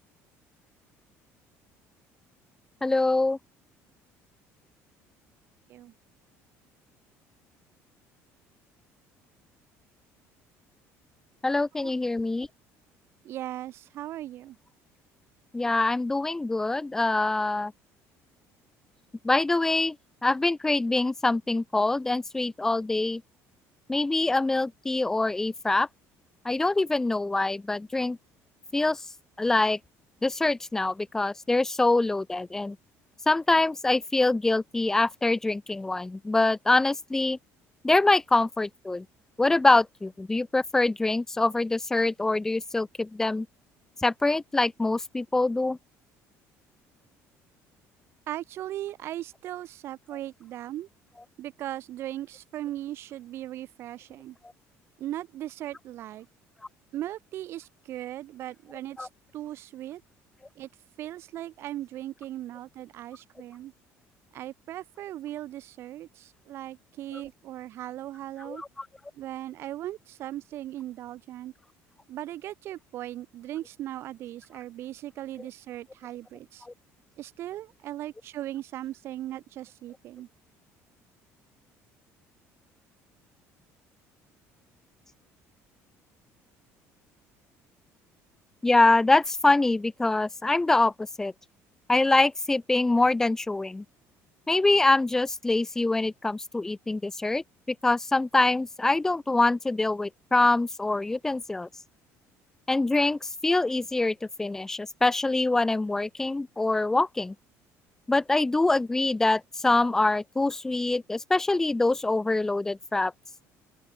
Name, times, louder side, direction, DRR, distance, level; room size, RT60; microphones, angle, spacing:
voice 1, 2.8-3.4 11.4-12.5 15.5-17.7 19.2-20.0 20.2-23.2 23.9-25.9 26.4-28.2 28.7-29.0 29.4-29.8 30.2-32.8 33.3-37.4 37.8-39.0 39.4-43.5 44.0-45.8 59.0-59.1 67.1-67.2 68.4-68.9 88.6-90.9 91.2-91.3 91.9-93.8 94.5-101.7 102.7-107.3 108.1-113.1, left 2 dB, 10° left, 0.5 m, -24 dB
voice 2, 13.2-14.6 48.3-50.9 51.4-54.4 55.0-56.3 56.9-60.0 60.6-60.7 61.0-63.7 64.3-68.6 69.2-71.5 72.1-76.6 77.2-80.3, right 13 dB, 45° right, 5.4 m, -38 dB
open air
cardioid pair, 175°, 6 cm